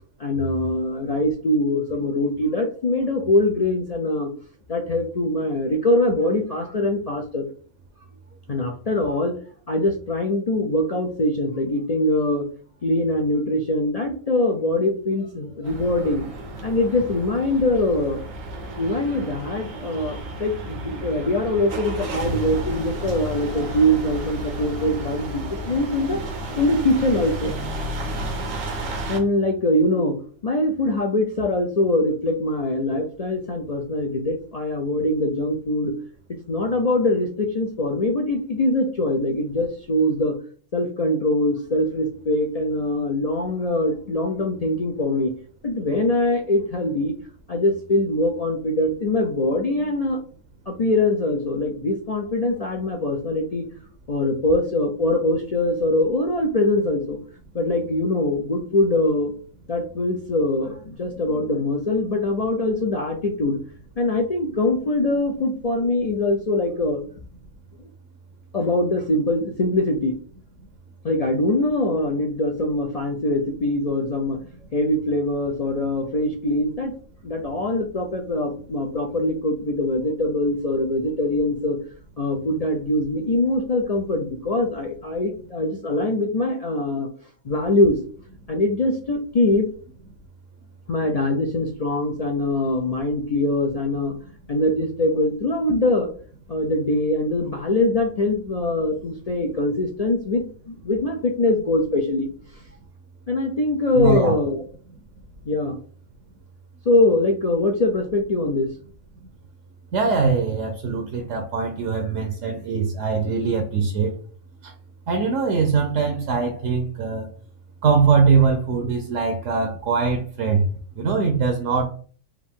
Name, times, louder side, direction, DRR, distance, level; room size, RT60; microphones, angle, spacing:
voice 1, 0.2-4.3 4.7-7.4 8.5-9.4 9.7-12.5 12.8-16.2 16.6-18.2 18.8-26.2 26.6-27.5 29.1-35.9 36.5-40.4 40.7-45.3 45.6-47.1 47.5-50.2 50.7-53.7 54.1-57.2 57.5-59.3 59.7-63.6 64.0-67.0 68.5-70.2 71.0-74.4 74.7-76.9 77.2-81.8 82.2-87.1 87.4-88.0 88.5-89.7 90.9-94.2 94.5-96.1 96.5-102.3 103.3-104.6 105.5-105.8 106.9-108.7, left 1 dB, 55° left, 2 dB, 0.4 m, -23 dB
sound 1, 15.6-29.2, right 2 dB, 90° right, 1.3 m, -32 dB
voice 2, 104.0-104.3 109.9-114.2 114.6-114.7 115.1-117.3 117.8-120.7 121.0-121.9, right 5 dB, 70° right, 4 dB, 1.0 m, -21 dB
4.9 x 2.6 x 3.6 m, 0.43 s
omnidirectional pair, 1.3 m